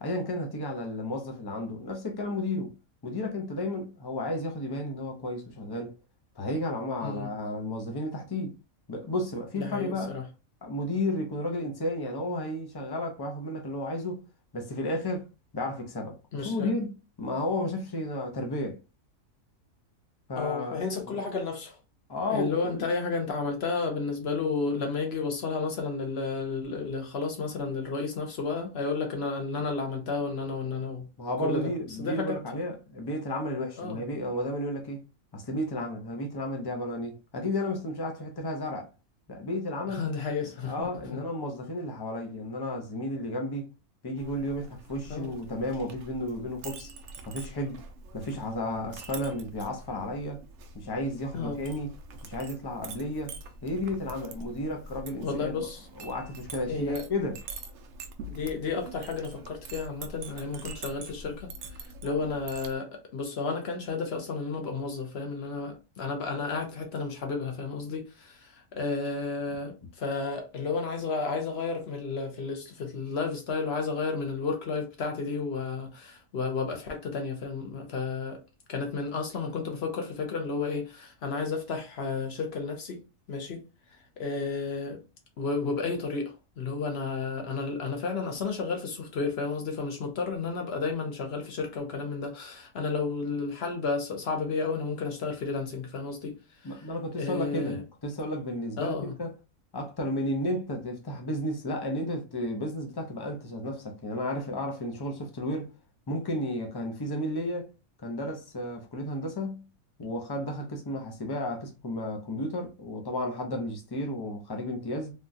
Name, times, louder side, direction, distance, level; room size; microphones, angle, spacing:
voice 1, 0.0-2.8 3.0-6.0 6.4-8.6 8.9-10.2 10.6-14.2 14.5-15.3 15.5-18.8 20.3-21.2 22.1-22.8 31.2-35.0 35.3-38.9 39.3-40.0 40.4-43.7 44.0-46.9 47.3-47.8 48.1-50.4 50.7-51.9 52.2-53.3 53.6-55.7 56.0-57.4 96.6-99.3 99.7-105.7 106.1-107.7 108.0-109.7 110.0-115.1, left 1 dB, 30° left, 0.4 m, -33 dB
voice 2, 9.5-10.3 16.3-16.7 20.4-21.8 22.3-31.1 31.4-31.7 32.0-32.7 33.8-34.0 39.9-41.2 45.1-45.3 51.3-51.6 55.2-55.9 56.7-57.0 58.3-61.5 62.0-78.4 78.7-83.0 83.3-83.6 84.2-85.0 85.4-96.3 96.6-96.8 97.2-97.8 98.8-99.1, left 4 dB, 55° left, 1.0 m, -32 dB
Chink clink, 44.2-62.7, right 3 dB, 70° right, 0.8 m, -45 dB
3.5 x 2.3 x 2.6 m
omnidirectional pair, 1.4 m